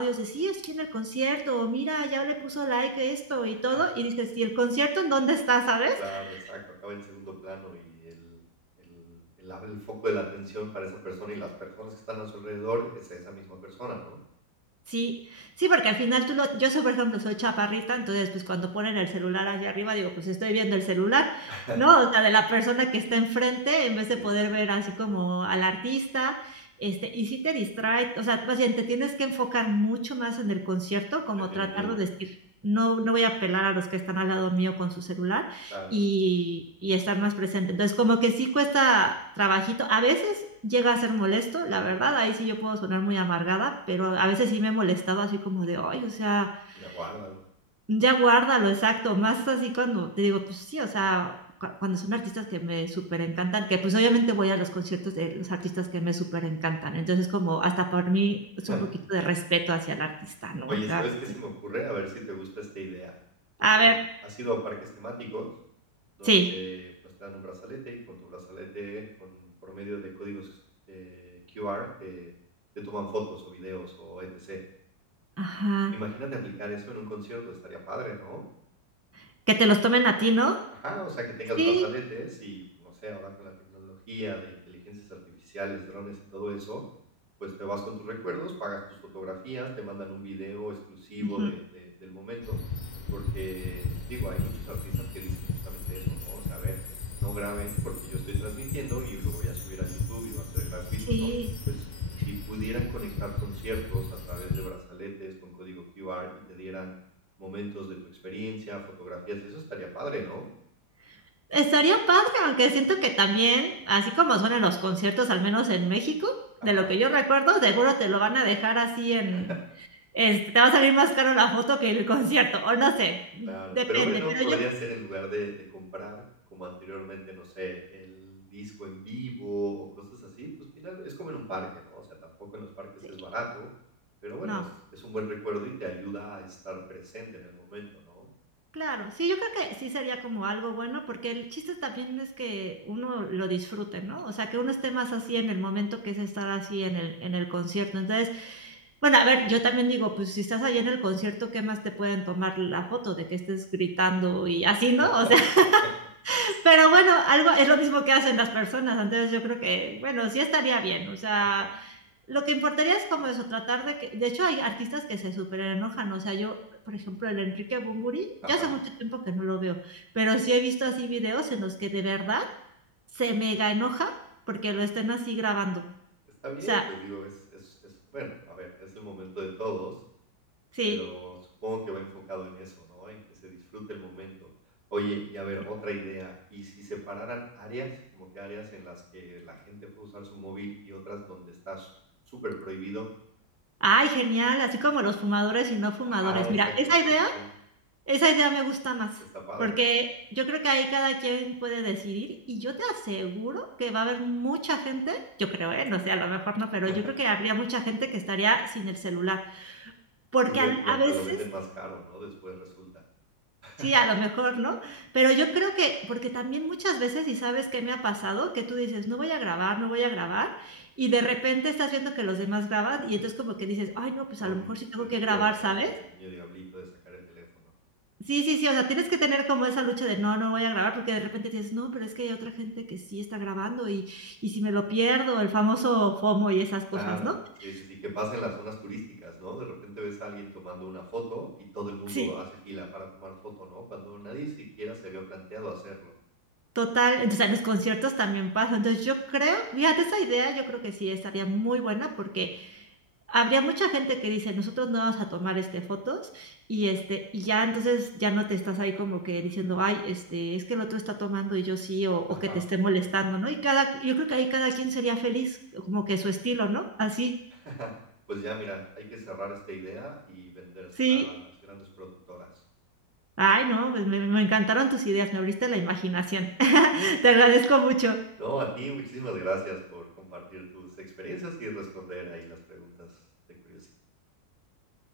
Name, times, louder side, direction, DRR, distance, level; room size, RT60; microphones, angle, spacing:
voice 1, 0.0-6.2 14.9-32.3 32.6-47.0 47.9-51.3 51.6-58.4 58.6-58.8 59.1-60.1 60.4-61.0 63.6-64.0 66.2-66.5 75.4-75.9 79.2-80.6 81.6-81.8 91.2-91.5 101.1-101.5 111.5-116.3 116.6-119.6 120.1-124.6 134.4-134.7 138.7-155.8 156.3-162.0 162.3-166.5 166.9-172.4 173.1-174.1 174.5-175.8 176.7-176.8 180.7-181.0 193.8-197.3 198.1-199.1 199.6-200.1 200.3-209.9 210.3-211.4 213.8-225.9 228.3-237.3 237.6-237.7 242.1-242.3 246.7-252.8 253.3-267.3 271.0-271.3 273.4-278.2, right 3 dB, 15° right, 5 dB, 0.6 m, -26 dB
voice 2, 6.0-8.4 8.8-14.2 21.5-21.8 24.1-24.3 31.5-32.0 35.7-35.9 46.7-47.4 58.7-59.0 60.7-63.1 63.8-64.0 64.4-65.5 66.2-66.9 67.2-70.6 70.9-72.3 72.8-74.6 75.9-78.4 80.8-85.2 85.5-86.8 87.4-92.6 93.1-96.8 97.2-101.3 101.7-101.8 102.2-106.9 107.4-108.0 108.2-110.5 116.6-116.9 119.3-119.4 123.5-126.2 126.5-133.7 134.2-138.3 155.0-155.1 161.6-161.7 168.4-168.7 176.4-179.9 180.8-181.4 181.6-184.5 184.9-191.9 192.3-193.1 196.1-196.7 197.0-197.4 199.3-199.7 206.9-207.0 210.6-212.9 213.6-213.9 224.4-227.4 236.9-237.3 237.6-246.1 262.3-262.6 263.0-263.1 267.7-267.9 268.3-271.4 271.6-272.5 278.4-283.1 283.6-283.9, right 1 dB, 60° right, -4 dB, 4.1 m, -37 dB
sound 1, 92.4-104.7, left 3 dB, 60° left, 0.4 m, -33 dB
11.0 x 8.2 x 6.5 m, 0.69 s
omnidirectional pair, 2.0 m